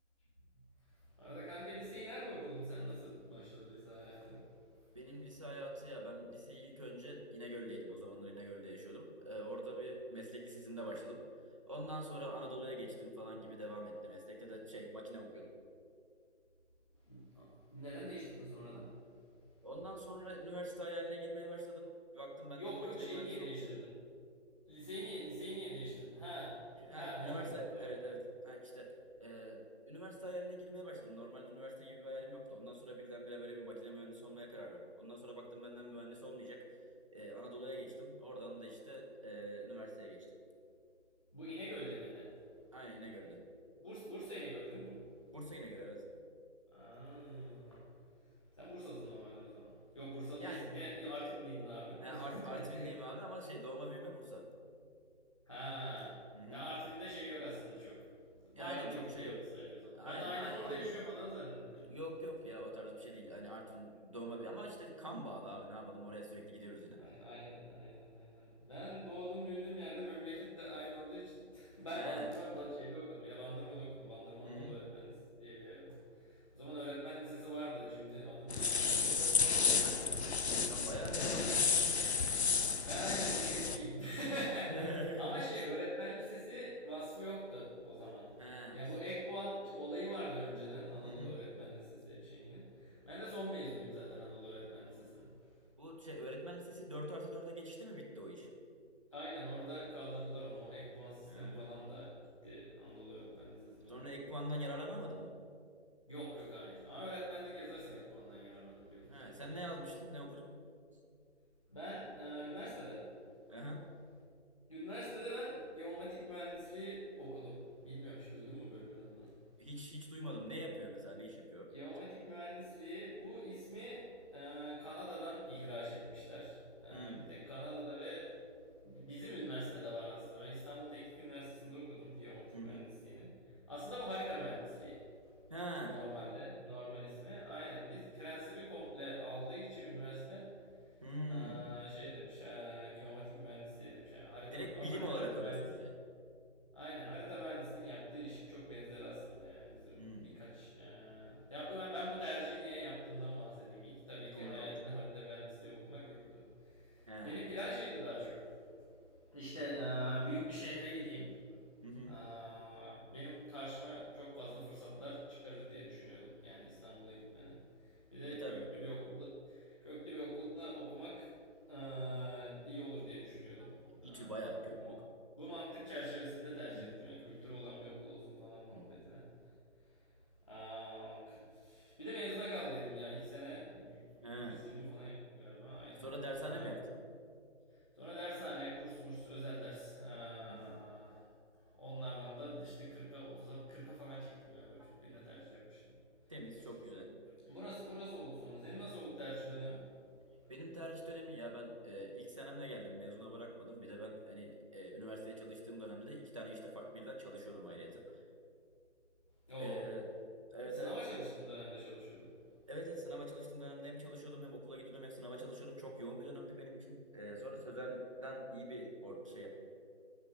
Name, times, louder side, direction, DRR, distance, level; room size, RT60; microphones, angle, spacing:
voice 1, 1.2-4.4 17.1-18.9 22.5-23.9 24.7-26.6 26.9-27.5 27.8-27.9 41.3-42.3 43.8-45.0 46.7-47.9 48.5-52.9 55.5-56.2 56.5-58.0 58.4-61.9 67.0-79.1 82.8-84.9 85.2-88.3 88.7-95.3 99.1-102.1 102.4-104.0 106.1-109.6 111.7-113.0 114.7-119.3 121.7-128.3 128.8-135.3 135.9-140.9 141.2-145.6 146.7-158.4 158.8-158.9 159.3-161.4 162.1-171.3 171.7-173.7 174.0-174.9 175.4-179.2 180.4-184.1 184.4-186.7 187.7-191.2 191.7-195.9 197.5-199.9 209.5-209.8 210.8-212.3, equal, 30° left, -8 dB, 1.1 m, -45 dB
voice 2, 4.9-11.2 11.7-15.5 19.6-23.7 26.8-28.9 29.2-36.6 37.1-40.3 42.7-43.4 45.3-46.0 50.4-50.7 51.2-51.4 52.0-54.5 56.3-56.6 58.5-59.4 60.0-60.9 61.8-67.0 71.9-72.3 74.4-74.7 78.9-82.2 84.7-85.7 88.4-88.8 91.0-91.4 95.8-98.5 101.3-101.8 103.9-105.3 109.1-110.5 113.5-113.9 119.6-121.7 126.9-127.2 132.5-132.9 135.5-136.1 141.0-141.7 144.5-145.9 150.0-150.4 154.3-154.7 157.1-157.4 161.8-162.1 168.3-168.7 173.6-175.0 176.7-177.0 178.7-179.0 184.2-184.7 185.9-186.8 190.5-190.8 194.8-194.9 196.3-197.1 200.5-208.2 209.6-210.1 210.5-211.0 212.7-219.5, right 1 dB, 25° right, -2 dB, 0.9 m, -45 dB
sound 1, 78.5-83.8, left 5 dB, 65° left, 0.7 m, -32 dB
6.8 x 6.7 x 6.2 m, 2.3 s
figure-of-eight pair, 175°, 35 cm